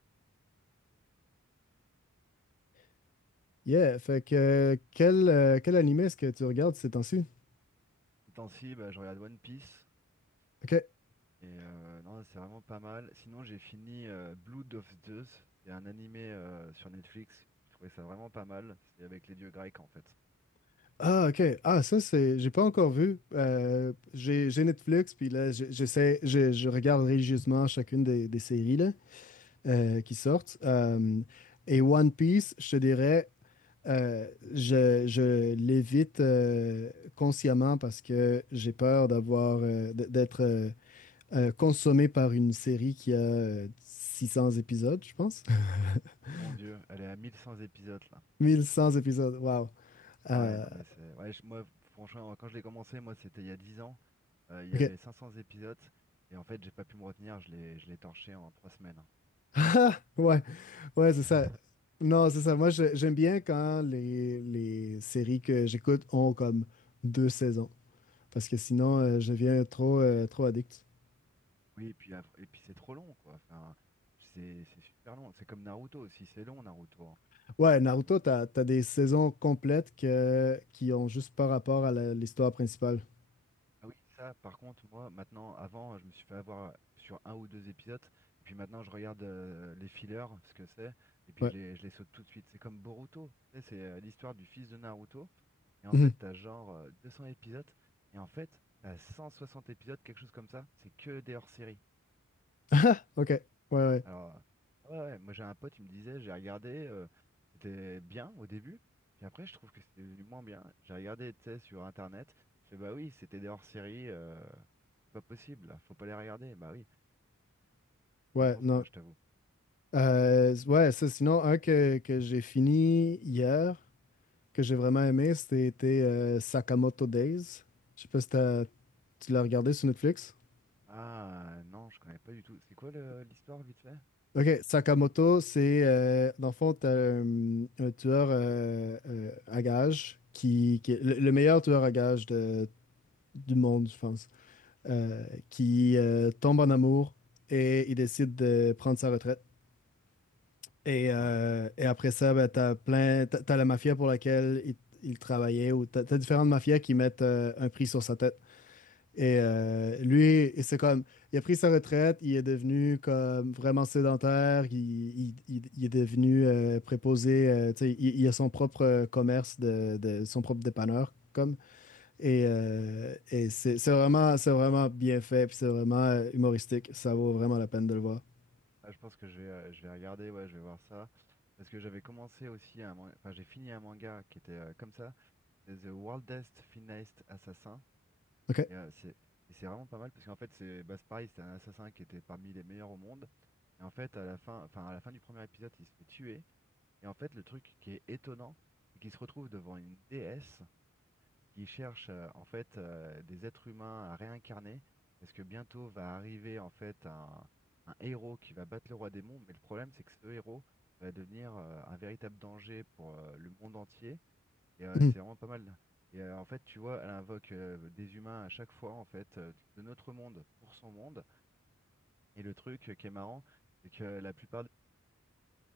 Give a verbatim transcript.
Yeah, fait que euh, quel, euh, quel animé est-ce que tu regardes ces temps-ci? Ces temps-ci, bah, je regarde One Piece. Ok. Et euh, non, c'est vraiment pas mal. Sinon, j'ai fini euh, Blood of Zeus. C'est un animé euh, sur Netflix. Je trouvais ça vraiment pas mal. C'est avec les dieux grecs en fait. Ah, ok. Ah, ça, c'est. J'ai pas encore vu. Euh, j'ai j'ai Netflix, puis là, j'ai- j'essaie. Je, je regarde religieusement chacune des, des séries là, euh, qui sortent. Euh, et One Piece, je te dirais, euh, je, je l'évite euh, consciemment parce que j'ai peur d'avoir euh, d- d'être euh, euh, consommé par une série qui a euh, six cents épisodes, je pense. Mon Dieu, elle est à mille cent épisodes là. mille cent épisodes, wow. Ah ouais, Euh, non mais c'est. Ouais, je- moi, franchement, quand je l'ai commencé, moi, c'était il y a dix ans. Euh, il y ok. avait cinq cents épisodes. Et en fait, j'ai pas pu me retenir. Je l'ai, je l'ai torché en trois semaines, hein. Ouais, ouais, c'est ça. Non, c'est ça. Moi, je- j'aime bien quand les, les séries que j'écoute ont comme deux saisons. Parce que sinon, euh, je deviens trop, euh, trop addict. Oui, et puis, après- et puis c'est trop long, quoi. Enfin, c'est c'est super long. C'est comme Naruto aussi. C'est long, Naruto, hein. Ouais, Naruto, t'as, t'as des saisons complètes que, qui ont juste pas rapport à la- l'histoire principale. Ah oui, ça, par contre, moi, maintenant, avant, je me suis fait avoir sur un ou deux épisodes, et puis maintenant, je regarde euh, les fillers, ce que c'est, et puis Ouais. je les, je les saute tout de suite. C'est comme Boruto, tu sais, c'est euh, l'histoire du fils de Naruto, et en fait, Mhm. t'as genre euh, deux cents épisodes, et en fait, t'as cent soixante épisodes, quelque chose comme ça, c'est que des hors-séries. Ok. Ouais, ouais. Alors, euh, ouais, ouais, moi j'ai un pote, il me disait, j'ai regardé, euh, c'était bien au début, puis après je trouve que c'était devenu moins bien. J'ai regardé, tu sais, sur internet, je fais bah oui, c'était des hors-séries, euh, c'est pas possible, là, faut pas les regarder. Bah oui, pas Ouais, pour toi, non. je t'avoue. Euh, ouais, ça, sinon, un que, que j'ai fini hier, que j'ai vraiment aimé, c'était euh, Sakamoto Days. Je sais pas si t'as- tu l'as regardé sur Netflix. Ah non, je connais pas du tout. C'est quoi le- l'histoire vite fait? Ok, Sakamoto, c'est euh, dans le fond, t'as un, un tueur euh, euh, à gages qui, qui est le, le meilleur tueur à gages de- du monde, je pense, euh, qui euh, tombe en amour et il décide de prendre sa retraite. Et, Ouais, euh, et après ça, ben, t'as plein, t'as, t'as la mafia pour laquelle il, il travaillait, ou t'as, t'as différentes mafias qui mettent euh, un prix sur sa tête. Et euh, lui, et c'est comme, il a pris sa retraite, il est devenu comme vraiment sédentaire, il, il- il- il est devenu euh, préposé, euh, tu sais, il, il a son propre euh, commerce, de, de- son propre dépanneur, comme. Et, euh, et c'est c'est vraiment, c'est vraiment bien fait, puis c'est vraiment euh, humoristique. Ça vaut vraiment la peine de le voir. ah, je pense que je vais, euh, je vais regarder, ouais, je vais voir ça. Parce que j'avais commencé aussi un manga, enfin j'ai fini un manga qui était euh, comme ça, c'est The Wildest Finest Assassin. OK. Et euh, c'est et c'est vraiment pas mal parce qu'en fait c'est bah, c'est pareil, c'était un assassin qui était parmi les meilleurs au monde. Et en fait à la fin, enfin à la fin du premier épisode, il se fait tuer. Et en fait le truc qui est étonnant, c'est qu'il se retrouve devant une déesse qui cherche euh, en fait euh, des êtres humains à réincarner parce que bientôt va arriver en fait un, un héros qui va battre le roi démon. Mais le problème c'est que ce héros va devenir euh, un véritable danger pour euh, le monde entier. Et euh, Mhm. c'est vraiment pas mal. Et euh, en fait, tu vois, elle invoque euh, des humains à chaque fois, en fait, euh, de notre monde pour son monde. Et le truc euh, qui est marrant, c'est que la plupart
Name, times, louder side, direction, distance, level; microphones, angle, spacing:
voice 1, 3.7-7.3 10.6-10.9 21.0-29.3 29.6-31.2 31.7-33.3 33.8-40.7 41.3-43.7 44.1-46.6 48.4-49.7 50.2-50.6 54.7-54.9 59.5-61.5 62.0-66.6 67.0-67.7 68.3-70.6 77.6-83.0 91.4-91.5 95.9-96.1 102.7-103.4 103.7-104.0 118.3-118.8 119.9-123.8 124.6-127.6 128.1-128.7 129.3-130.3 134.3-142.7 143.3-144.2 144.8-147.1 147.5-149.4 150.9-154.7 155.0-158.4 159.1-161.0 161.3-171.1 171.3-171.6 172.2-178.2 188.5-188.7 214.9-215.1, left 4 dB, 40° left, 0.4 m, -27 dB
voice 2, 8.3-9.9 11.4-17.4 17.8-20.1 46.4-48.2 50.3-54.0 54.5-55.9 56.3-59.1 61.2-61.6 71.8-73.7 74.2-77.2 83.8-95.3 95.8-97.9 98.1-98.5 98.8-101.8 104.0-104.4 104.8-107.2 107.5-108.8 109.2-114.7 115.1-116.9 118.4-119.1 130.9-134.1 151.2-151.4 178.8-181.3 181.6-185.3 185.7-187.8 188.7-189.1 189.5-193.3 193.8-196.4 197.0-198.5 198.9-200.7 201.5-204.8 205.2-207.5 207.9-210.6 211.0-214.2 214.8-215.8 216.1-221.4 222.4-223.6 223.9-224.7, right 1 dB, 10° right, 0.9 m, -48 dB
head